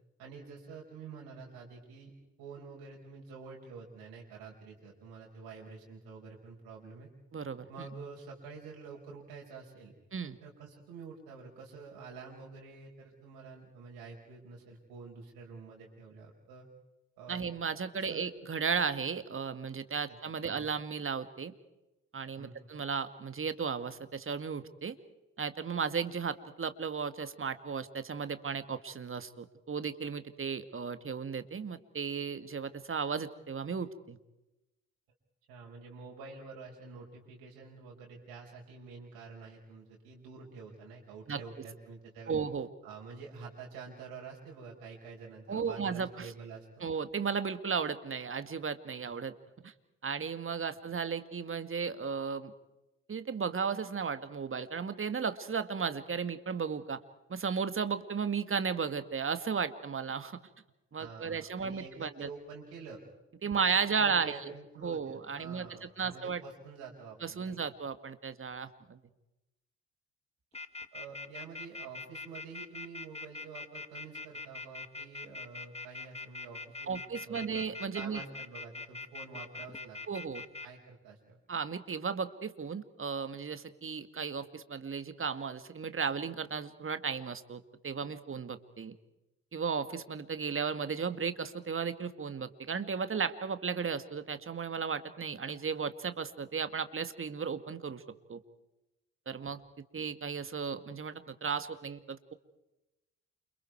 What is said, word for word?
आणि जसं तुम्ही म्हणालात आधी, की फोन वगैरे तुम्ही जवळ ठेवत नाही, नाही का रात्रीचं. तुम्हाला ते व्हायब्रेशनचा वगैरे पण प्रॉब्लेम आहे. बरोबर. हं. मग अ, सकाळी जर लवकर उठायचं असेल, हं. तर कसं तुम्ही उठता बरं? कसं अलार्म वगैरे तर तुम्हाला म्हणजे ऐकू येत नसेल फोन दुसऱ्या रूममध्ये ठेवल्यावर तर अ, नाही, माझ्याकडे कसं एक घड्याळ आहे. अ, म्हणजे अच्छा. त्याच्यामध्ये अलार्म मी लावते आणि मग हं, हं. त्यातून मला म्हणजे येतो आवाज, तर त्याच्यावर मी उठते. नाहीतर मग माझं एक जे हातातलं आपलं वॉच आहे, स्मार्ट वॉच, त्याच्यामध्ये पण एक ऑप्शन असतो. तर तो देखील मी तिथे अ, ठेवून देते. मग ते जेव्हा त्याचा आवाज येतो, तेव्हा मी उठते. अच्छा, म्हणजे मोबाईलवर अशा नोटिफिकेशन वगैरे त्यासाठी मेन कारण आहे तुमचं, की दूर ठेवता नाही का? उठल्या-उठल्या नक्कीच. तुम्ही त्याच्या हो, हो. अ, म्हणजे हाताच्या अंतरावर असते बघा काही-काही जणांचं हो, माझा बाजूलाच पण टेबल असतं. हो, ते मला बिलकुल आवडत नाही. अजिबात नाही आवडत. आणि मग असं झालंय, की म्हणजे अ, म्हणजे ते बघावसंच नाही वाटत मोबाईल. कारण मग ते ना लक्ष जातं माझं, की अरे मी पण बघू का? मग समोरचा बघतोय, मग मी का नाही बघत आहे? असं वाटतं मला. मग हां त्याच्यामुळे आणि मी ते एकदा ते बंद ओपन केलं, ते की मग मायाजाळ आपल्याला आहे. वेगळंच सुरू हो होते. आणि मग हां, त्याच्यातनं असं त्यामध्ये वाटतं फसून जातो आपण फसून नाही का? जातो आपण त्या जाळामध्ये. अ, यामध्ये ऑफिसमध्येही तुम्ही मोबाईलचा वापर कमीच करता का? की अ, काही असे म्हणजे ऑफिशियल अ, ऑफिसमध्ये जसं म्हणजे काम मी असतात बघा, तिथं फोन वापरावंच लागतं. हो, हो. तर काय करता अशा वेळेस? हां, मी तेव्हा बघते फोन. अ, म्हणजे जसं की काही ऑफिसमधले जी कामं जसं की मी ट्रॅव्हलिंग करताना थोडा टाईम असतो, तर तेव्हा मी फोन बघते किंवा ऑफिसमध्ये तर गेल्यावर मध्ये जेव्हा ब्रेक असतो, तेव्हा देखील फोन बघते. कारण तेव्हा तर लॅपटॉप आपल्याकडे असतो, तर त्याच्यामुळे मला वाटत नाही आणि जे WhatsApp असतं, ते आपण आपल्या स्क्रीनवर ओपन करू शकतो. तर मग तिथे काही असं म्हणजे म्हणतात ना, त्रास होत नाही. तर खूप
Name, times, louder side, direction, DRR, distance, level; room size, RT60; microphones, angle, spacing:
voice 1, 0.2-2.1 2.4-7.1 7.7-9.9 10.4-16.7 17.2-17.4 17.9-18.3 20.1-20.7 22.4-22.6 35.5-42.4 42.8-46.9 61.0-63.0 63.4-63.6 63.9-67.6 70.9-77.6 77.9-80.0 80.4-81.4, right 5 dB, 70° right, -1 dB, 5.2 m, -48 dB
voice 2, 7.3-7.7 10.1-10.4 17.3-21.5 22.1-25.0 25.4-34.2 41.3-41.4 42.3-42.7 45.5-46.3 46.8-49.3 49.6-49.7 50.0-52.5 53.1-57.0 57.3-60.4 60.9-62.3 63.4-64.5 64.8-66.4 67.2-69.0 76.9-78.2 80.1-80.4 81.5-88.9 89.5-98.0 98.3-98.4 99.3-99.6 99.9-102.3, right 6 dB, 35° right, 11 dB, 2.1 m, -35 dB
sound 1, 70.5-80.7, left 4 dB, 15° left, 1.9 m, -42 dB
29.0 x 27.5 x 4.8 m, 0.98 s
hypercardioid pair, 50°, 39 cm